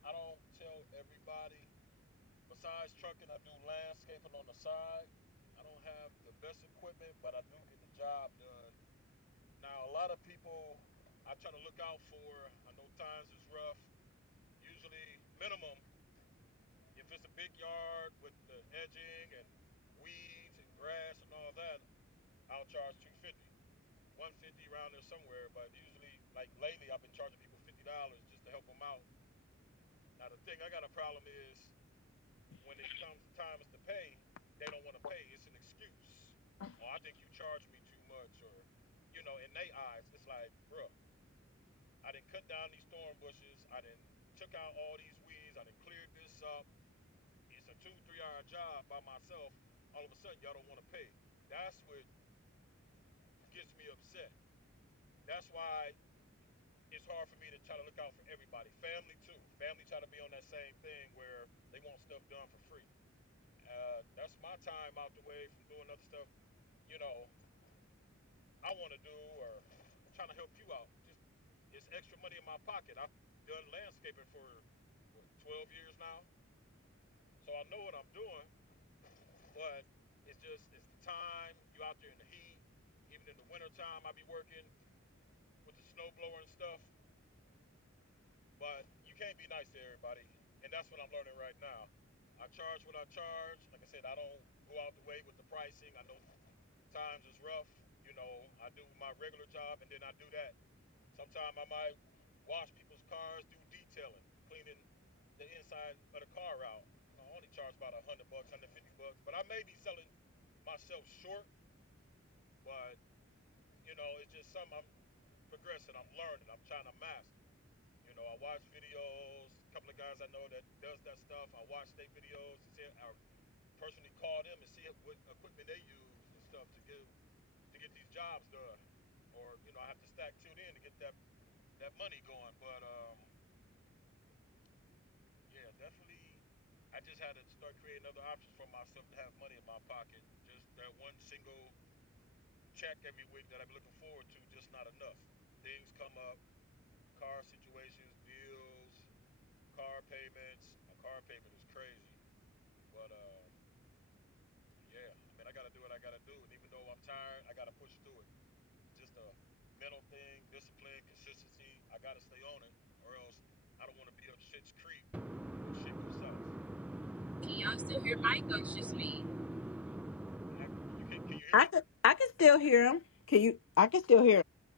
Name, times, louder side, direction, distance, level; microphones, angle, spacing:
voice 1, 0.0-1.7 2.5-5.1 5.5-8.8 9.6-13.9 14.6-15.9 16.2-16.3 16.8-19.5 19.9-21.9 22.5-23.5 24.2-29.0 30.2-31.7 32.6-34.2 34.6-36.3 36.8-38.6 39.1-40.9 42.0-46.6 47.5-49.6 49.9-51.1 51.5-52.1 53.4-54.3 55.3-56.0 56.9-62.9 63.6-66.3 66.9-67.7 68.6-71.2 71.7-73.1 73.5-74.6 75.1-76.3 77.4-78.8 79.0-79.9 80.2-82.6 83.1-84.7 85.6-86.9 88.6-91.9 92.3-96.5 96.9-100.5 101.1-104.8 105.4-110.1 110.6-111.5 112.6-113.0 113.8-114.9 115.5-117.3 118.0-123.2 123.8-127.1 127.7-128.9 129.3-131.2 131.8-133.3 135.5-136.4 136.9-141.7 142.7-145.2 145.6-146.4 147.2-149.1 149.7-152.2 152.9-153.5 154.9-158.3 158.9-159.3 159.7-162.7 163.0-163.4 163.8-165.0 165.6-166.5 170.5-171.7, left 4 dB, 45° left, 7.6 m, -50 dB
voice 2, 165.1-166.3 166.8-171.1, right 1 dB, 5° right, 0.4 m, -40 dB
voice 3, 172.0-173.0 173.3-174.4, left 7 dB, 70° left, 0.4 m, -25 dB
head